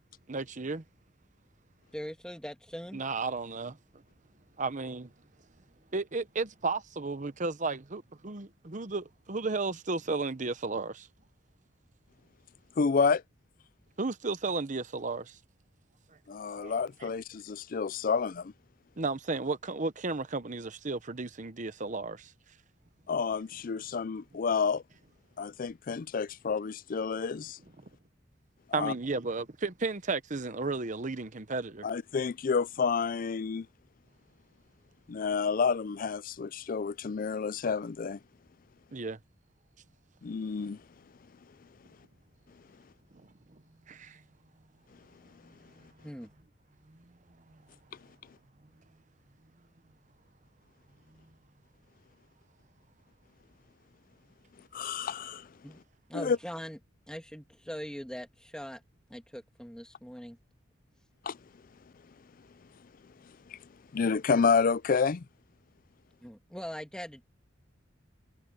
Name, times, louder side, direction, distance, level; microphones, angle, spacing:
voice 1, 0.3-0.8 2.9-3.8 4.6-5.1 5.9-11.1 14.0-15.4 16.6-17.1 19.0-22.3 28.7-31.9 38.9-39.2 43.5-43.6 43.9-44.2 46.9-47.0 47.5-47.6, right 3 dB, 40° right, 0.9 m, -34 dB
voice 2, 1.9-3.0 46.0-46.3 55.6-55.8 56.1-56.8 57.1-58.8 59.1-60.4 66.2-67.2, equal, 5° left, 2.4 m, -41 dB
voice 3, 12.8-13.2 16.3-18.5 23.1-24.8 25.4-27.6 28.7-28.9 31.8-33.7 35.1-38.2 40.2-40.8 54.7-55.5 56.1-56.4 61.2-61.4 63.5-63.6 63.9-65.2, left 5 dB, 45° left, 0.4 m, -29 dB
head